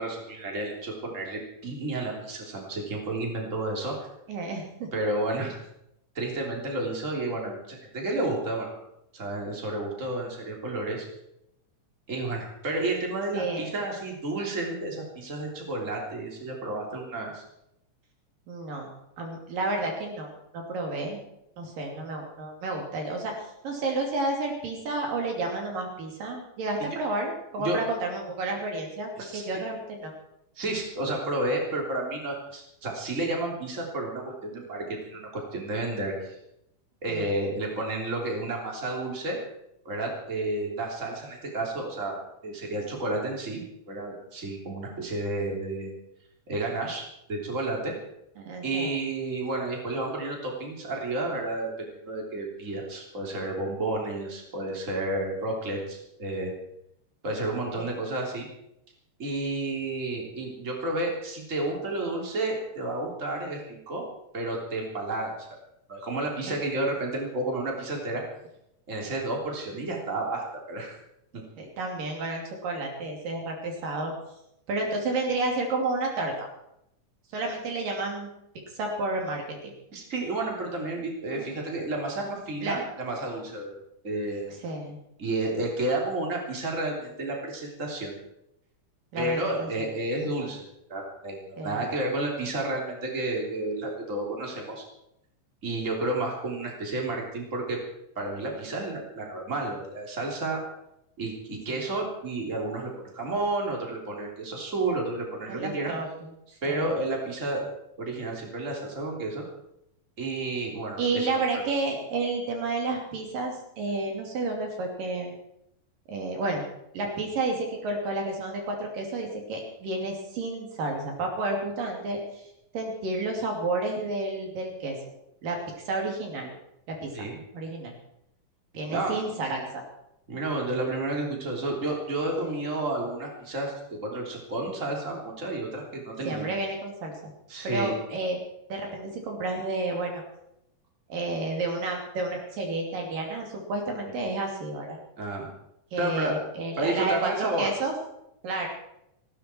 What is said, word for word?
Resultaría el hecho de ponerle piña a la pizza. O sea, no sé quién fue el que inventó eso, Eh, pero bueno, tristemente lo hizo y bueno, hay mucha gente que le gusta, bueno, o sea, el sobre gusto en serio colores. Y bueno, pero y el tema de las sí. pizzas así dulces, esas pizzas de chocolate, ¿eso ya probaste alguna vez? No, a mí- la verdad que no, no probé, no sé, no me, no me gusta. O sea, no sé, lo que se de hacer pizza o le llaman nomás pizza. ¿Llegaste Y a yo, probar? Como para yo contarme un poco la experiencia, porque yo realmente no. sí, sí, o sea, probé, pero para mí no, o sea, sí le llaman pizza por una cuestión de marketing, una cuestión de vender. Ujú. Eh, le ponen lo que es una masa dulce, ¿verdad? Eh, la salsa en este caso, o sea, eh, sería el chocolate en sí, ¿verdad? Sí, como una especie de, de, eh, ganache de chocolate. Ah, sí. Y bueno, después le van poniendo toppings arriba, ¿verdad? Dependiendo de qué pidas. Puede ser bombones, puede ser rocklets, eh, puede ser un montón de cosas así. Y, y yo probé, si te gusta lo dulce, te va a gustar, es rico, pero te empalaga. O sea, no es como la pizza que yo de repente me puedo comer una pizza entera en esas dos porciones y ya está, basta, ¿verdad? Eh, También con el chocolate, ese es re pesado. Pero entonces vendría a ser como una tarta. Solamente le llaman pizza por marketing. Sí, bueno, pero también eh, fíjate que la masa es más fina, La, la masa dulce, ¿verdad? Eh, sí, y eh, eh, queda como una pizza realmente la presentación, la pero presentación. eh, es dulce, ¿verdad? Eh, nada que Eh, ver con la pizza realmente que, que la que todos conocemos. Y yo creo más como una especie de marketing porque para mí la pizza es la, la normal, ¿verdad? La de salsa y, y queso y algunos le ponen jamón, otros le ponen queso azul, otros le ponen lo que los quieran, top, pero sí. en la pizza original siempre es la salsa con queso. Y bueno, Y la eso, verdad ¿verdad? que el tema de las pizzas, eh, no sé dónde fue que, eh, bueno, la pizza dice que con, con las que son de cuatro quesos, dice que viene sin salsa, para poder justamente sentir los sabores del, del queso. La pizza original, la pizza Sí. original, viene sin No, salsa. mira, vos, yo la primera que escucho eso, yo, yo he comido algunas pizzas de cuatro quesos con salsa, muchas, y otras que no Siempre tenían. viene con salsa. Pero Sí, eh, de repente si compras de, bueno, eh, de una, de una pizzería italiana, supuestamente es así, ¿verdad? ah, claro, Que para, eh, para la, la de disfrutar del cuatro sabor. quesos, claro,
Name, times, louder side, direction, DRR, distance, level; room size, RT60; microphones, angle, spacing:
voice 1, 0.0-4.1 4.9-5.6 6.2-8.7 9.1-11.1 12.1-17.4 27.6-27.8 29.2-29.5 30.6-36.4 37.0-39.4 39.9-42.2 42.4-45.9 46.5-47.9 48.6-56.5 57.2-58.5 59.2-64.0 64.3-65.3 65.9-68.2 68.9-71.0 71.3-71.4 79.9-83.8 84.0-84.5 85.2-88.1 89.2-94.8 95.6-97.8 98.2-100.6 101.2-105.9 106.6-107.6 108.0-109.4 110.2-111.4 127.1-127.4 128.9-129.2 130.3-133.7 134.0-136.5 137.5-137.9 145.2-145.5 145.9-146.3 146.8-147.7, right 2 dB, 20° right, 0 dB, 3.4 m, -31 dB
voice 2, 4.3-4.9 13.3-13.6 18.5-18.9 19.2-20.3 20.5-21.2 21.6-23.3 23.6-30.1 37.1-37.3 48.4-48.9 57.8-57.9 66.5-66.6 71.6-74.1 74.7-76.5 77.3-78.3 78.7-79.7 81.4-81.5 82.6-82.8 84.6-85.0 89.1-89.9 91.6-91.8 105.5-106.9 111.0-115.4 116.1-116.6 116.9-122.5 122.7-125.0 125.4-125.6 125.8-126.5 126.9-127.1 127.5-127.9 128.7-129.8 132.4-132.6 136.3-137.3 137.6-138.4 138.7-140.2 141.1-145.0 145.9-147.9 148.4-148.7, right 2 dB, 80° right, 1 dB, 4.5 m, -31 dB
19.0 x 16.0 x 4.5 m, 0.79 s
omnidirectional pair, 3.8 m